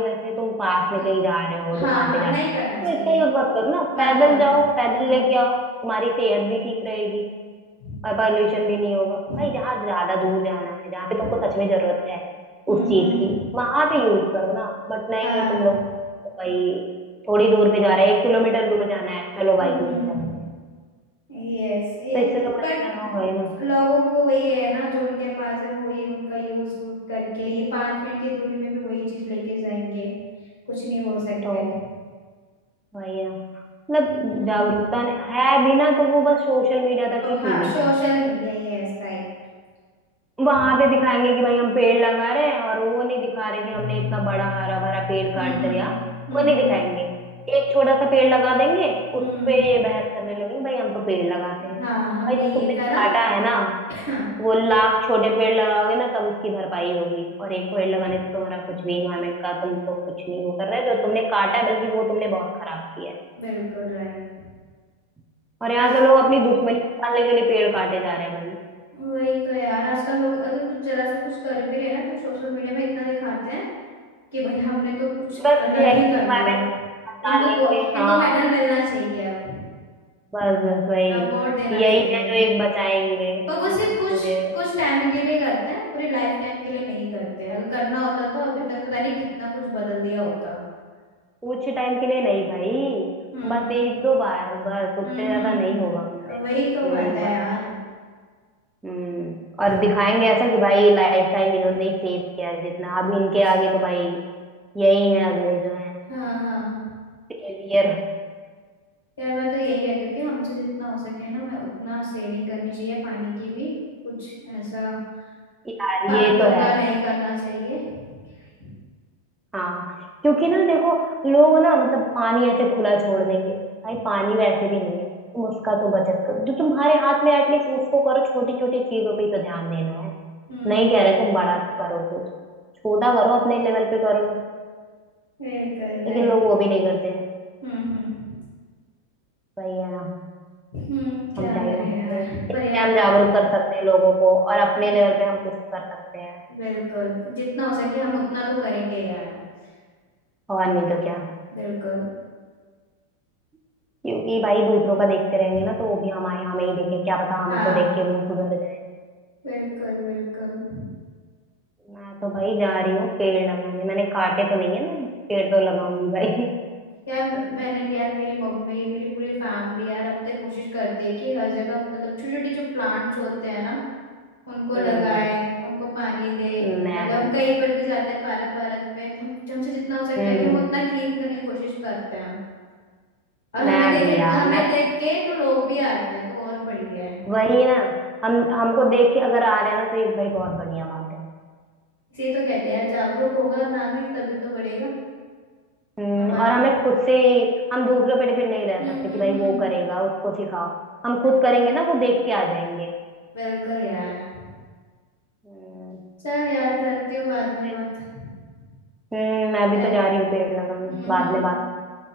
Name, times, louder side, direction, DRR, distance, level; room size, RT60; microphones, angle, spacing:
voice 1, 0.0-2.4 2.8-7.3 8.0-12.2 12.7-15.8 16.4-16.8 17.2-20.3 22.1-23.6 31.4-31.8 32.9-33.5 33.9-37.9 40.4-45.9 46.3-47.1 47.5-51.8 52.3-53.8 54.4-63.1 65.6-68.6 75.4-76.0 76.3-76.6 77.2-78.4 80.3-81.4 81.7-83.5 84.1-84.5 88.5-88.6 91.4-93.1 93.4-96.4 96.8-97.4 98.8-104.2 104.7-105.9 107.4-108.0 115.8-116.8 119.5-119.9 120.2-125.1 125.3-130.1 130.6-132.2 132.8-134.4 136.1-137.2 139.6-140.2 141.4-142.3 142.7-145.9 146.1-146.4 150.5-151.3 154.0-158.8 161.9-166.5 174.7-175.2 176.6-177.3 180.2-180.6 183.6-184.7 187.3-191.2 196.0-200.7 201.0-202.9 205.5-206.0 207.7-207.8 209.1-211.6, right 1 dB, 10° right, -1 dB, 0.4 m, -21 dB
voice 2, 1.7-3.2 3.9-4.5 4.9-5.2 7.8-8.0 9.3-9.4 11.2-11.3 12.7-13.4 15.2-15.7 19.6-20.4 21.3-22.8 23.6-30.1 30.7-31.7 34.0-34.6 37.2-39.2 45.3-46.0 46.3-46.7 49.1-49.6 51.6-53.1 53.9-54.3 63.4-64.2 65.8-65.9 68.9-73.6 74.3-76.7 77.2-79.6 81.1-82.4 83.5-90.6 93.3-93.7 95.0-95.7 96.2-97.7 106.0-106.8 109.2-113.7 114.0-115.0 116.1-118.0 130.5-130.9 135.4-136.3 137.6-138.4 140.7-143.0 144.7-144.9 146.5-149.4 151.5-152.1 157.5-157.9 159.4-160.9 167.1-173.8 174.5-182.3 183.5-187.1 190.4-190.5 192.1-194.9 196.2-196.6 198.8-199.6 203.3-204.5 206.2-208.3 209.7-209.9 210.9-211.6, equal, 70° left, -6 dB, 1.4 m, -25 dB
Bass guitar, 43.7-50.0, left 9 dB, 90° left, 1.5 m, -34 dB
4.4 x 2.0 x 3.5 m, 1.5 s
figure-of-eight pair, 90°, 0 cm